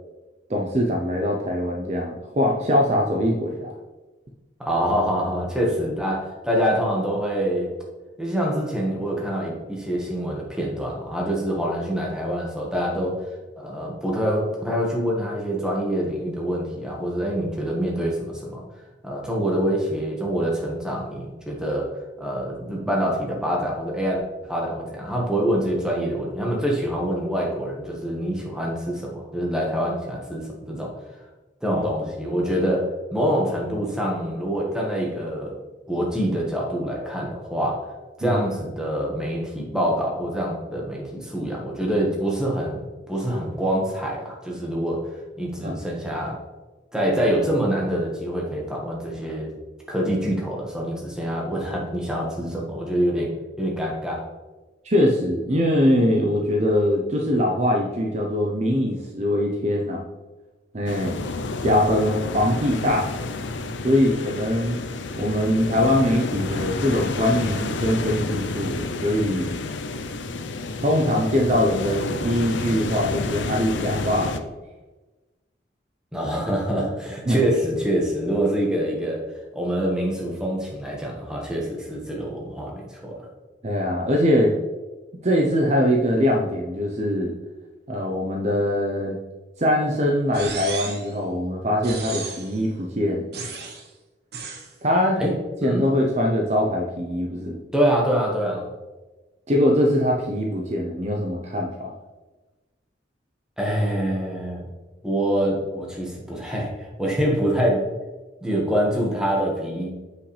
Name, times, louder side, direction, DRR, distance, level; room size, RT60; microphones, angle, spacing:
voice 1, 0.5-3.7 31.7-32.0 38.2-38.4 45.6-45.8 54.8-60.0 60.7-61.1 61.6-63.1 63.8-64.8 65.2-69.5 70.8-74.6 77.3-77.4 83.6-84.5 85.2-87.3 87.9-89.2 89.6-93.3 94.8-95.2 95.6-97.6 99.5-101.9, left 1 dB, 35° right, 0 dB, 0.7 m, -22 dB
voice 2, 4.6-7.7 8.2-13.2 13.6-18.6 19.0-21.9 22.2-30.9 31.6-35.5 35.9-37.9 38.2-46.4 46.9-49.5 49.9-53.3 53.6-54.2 76.1-79.2 79.5-83.3 95.2-95.3 95.6-95.9 97.7-98.7 103.6-104.7 105.0-107.9 108.4-109.9, equal, 5° right, -3 dB, 1.4 m, -25 dB
sound 1, 60.9-74.4, left 3 dB, 80° left, 0.6 m, -30 dB
sound 2, 90.3-91.1 91.8-92.6 93.3-93.9 94.3-94.7, right 5 dB, 60° right, 1.1 m, -34 dB
7.7 x 5.8 x 3.3 m, 1.2 s
head